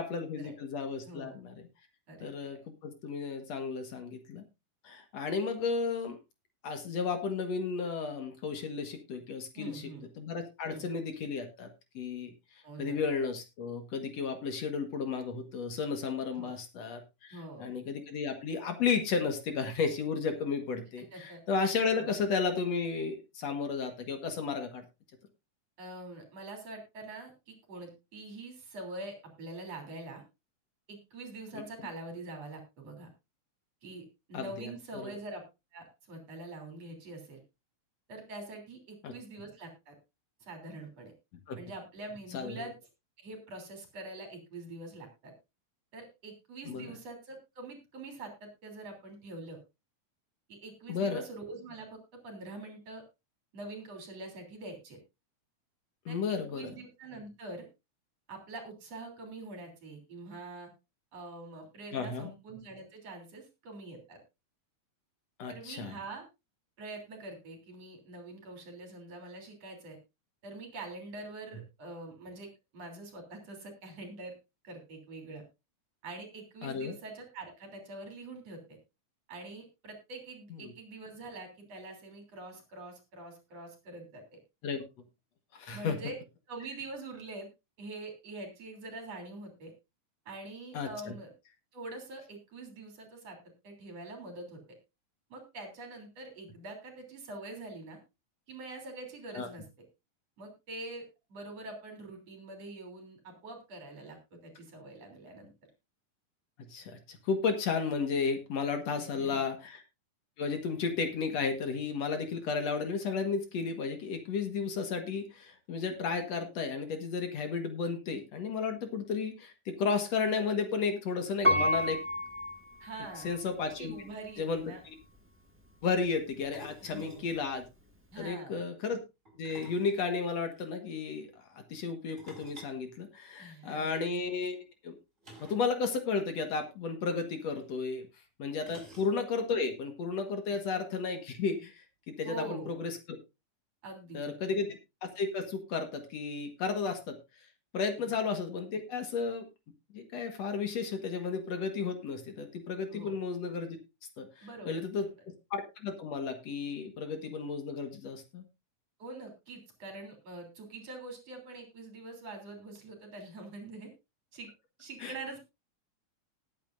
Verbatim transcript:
आपल्याला फिजिकल जावंच हो. लागणार आहे. तर करेक्ट, अ, करेक्ट. खूपच तुम्ही चांगलं सांगितलं. आणि मग अ, असं जेव्हा आपण नवीन अ, कौशल्य शिकतोय किंवा स्किल हं, हं. शिकतोय, तर बऱ्याच हं. अडचणी देखील येतात, की हो कधी ना. वेळ नसतो, कधी किंवा आपलं शेड्यूल पुढं-मागं होतं, सण-समारंभ हो. असतात हो. आणि कधी-कधी आपली आपली इच्छा नसते करण्याची, ऊर्जा कमी पडते. तर अशा वेळेला हो. कसं त्याला तुम्ही सामोरं जाता किंवा कसा मार्ग काढता त्याच्यातून? अ, मला असं वाटतं ना, की कोणतीही सवय आपल्याला लागायला एकवीस दिवसांचा हं. कालावधी जावा लागतो बघा, की अगदी, नवीन अगदी सवय बरोबर. जर आपल्याला स्वतःला लावून घ्यायची असेल, तर त्यासाठी एकवीस अच्छा. दिवस लागतात साधारणपणे. म्हणजे आपल्या चालेल. मेंदूलाच हे प्रोसेस करायला एकवीस दिवस लागतात. तर एकवीस बरं. दिवसाचं कमीत कमी सातत्य जर आपण ठेवलं, की एकवीस दिवस बरं. रोज मला फक्त पंधरा मिनिटं नवीन कौशल्यासाठी द्यायचे आहेत. तर बरं, एकवीस बरं. दिवसानंतर आपला उत्साह कमी होण्याचे किंवा अ, हां, प्रेरणा हां. संपून जाण्याचे चान्सेस कमी येतात. तर मी अच्छा. हा प्रयत्न करते, की मी नवीन कौशल्य समजा मला शिकायचंय, तर मी कॅलेंडरवर अ, म्हणजे एक माझं स्वतःचं असं कॅलेंडर करते एक वेगळं आणि एकवीस अरे वाह! दिवसाच्या तारखा त्याच्यावर लिहून ठेवते आणि प्रत्येक एक हं. एक-एक दिवस झाला, की त्याला असे मी क्रॉस, क्रॉस, क्रॉस, क्रॉस करत जाते. अरे म्हणजे कमी दिवस उरलेत हे ह्याची एक जरा जाणीव होते आणि अच्छा. अं, थोडंसं एकवीस दिवसाचं सातत्य ठेवायला मदत होते. मग त्याच्यानंतर एकदा का त्याची सवय झाली ना, की मग या सगळ्याची गरज हां. नसते. मग ते बरोबर आपण रुटीनमध्ये येऊन आपोआप करायला लागतो त्याची सवय लागल्यानंतर. अच्छा, अच्छा. खूपच छान म्हणजे एक मला वाटतं हा सल्ला किंवा जी तुमची टेक्निक आहे, तर ही मला देखील करायला आवडेल आणि सगळ्यांनीच केली पाहिजे, की एकवीस दिवसासाठी तुम्ही जर ट्राय करताय आणि त्याची जर एक हॅबिट बनते आणि मला वाटतं कुठेतरी ते क्रॉस करण्यामध्ये पण एक थोडंसं नाही का मनाला एक एक हां, सेन्स ऑफ अशी अचिव्हमेंट उभारी जे येते म्हणतात, ना. की भरी येते, की अरे अच्छा मी हो. केलं आज. तर एक हां. अ, खरंच म्हणजे युनिक आणि मला वाटतं ना, की अतिशय उपयुक्त तुम्ही सांगितलं. आणि मग तुम्हाला कसं कळतं, की आता आपण प्रगती करतोय? म्हणजे आता पूर्ण करतोय, पण पूर्ण करतोय याचा अर्थ नाही, की की त्याच्यात आपण हो. प्रोग्रेस करतो. अगदीच, तर अगदीच. कधी-कधी असं एक चूक करतात, की करतच असतात. प्रयत्न चालू असतात, पण ते काय असं जे काय फार विशेष त्याच्यामध्ये प्रगती होत नसते. तर ती प्रगती पण हो. मोजणं गरजेचं असतं. बरोबर, पहिलं तर बरोबर. तर वाटतं का तुम्हाला, की प्रगती पण मोजणं गरजेचं असतं? हो, नक्कीच. कारण अ, चुकीच्या गोष्टी आपण एकवीस दिवस वाजवत बसलो तर त्याला म्हणजे शिक शिकणारच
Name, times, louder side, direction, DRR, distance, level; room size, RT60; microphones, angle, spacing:
voice 1, 0.0-1.5 2.2-4.5 4.8-6.2 6.6-9.9 10.2-11.7 11.9-12.3 12.8-24.8 34.3-35.1 39.0-39.1 41.5-41.6 42.3-42.6 46.7-46.9 50.9-51.2 56.1-56.7 61.9-62.3 65.4-66.0 76.6-76.9 80.6-80.7 84.6-84.8 85.5-86.0 90.7-90.9 99.3-99.5 106.7-109.8 110.4-122.0 123.2-123.9 124.4-125.0 125.8-127.7 128.2-129.0 129.4-131.3 131.5-134.6 134.8-135.0 135.4-138.1 138.4-143.2 144.1-147.2 147.7-149.5 149.9-153.8 154.2-155.1 155.5-158.4 165.0-165.1, left 5 dB, 60° left, 7 dB, 2.6 m, -33 dB
voice 2, 1.0-1.4 2.1-2.6 9.5-10.0 10.6-10.8 12.6-13.0 16.4-16.5 17.3-17.7 21.1-21.4 22.0-22.1 25.8-30.2 30.9-33.1 33.8-35.4 35.7-37.4 38.1-40.0 40.4-41.1 41.6-42.7 43.2-45.3 45.9-49.6 50.5-53.0 53.5-55.0 56.1-57.7 58.3-60.7 61.1-64.2 65.5-66.2 66.8-70.0 70.4-74.3 74.6-75.4 76.0-78.8 79.3-84.2 85.7-86.2 86.5-87.5 87.8-89.7 90.3-91.3 91.7-93.4 93.6-94.8 95.3-98.0 98.5-99.9 100.4-101.0 101.3-105.5 109.0-109.4 122.8-123.3 123.7-124.8 126.8-127.3 128.1-128.6 133.4-133.9 138.7-138.8 140.5-140.6 142.2-142.7 143.8-144.3 148.0-148.1 152.9-153.1 154.4-155.1 159.0-163.9 164.3-164.5 164.8-165.4, right 2 dB, 55° right, 4 dB, 4.4 m, -45 dB
Piano, 121.4-123.4 124.0-124.1, left 1 dB, 5° right, 1.1 m, -30 dB
sound 1, 124.2-124.3 124.5-124.7 126.5-127.3 129.2-130.7 132.1-133.7 135.2-135.7 136.0-136.1 136.4-136.6 137.6-137.7 138.6-139.4, right 1 dB, 20° right, 5.7 m, -52 dB
19.5 x 8.8 x 2.6 m, 0.25 s
omnidirectional pair, 3.5 m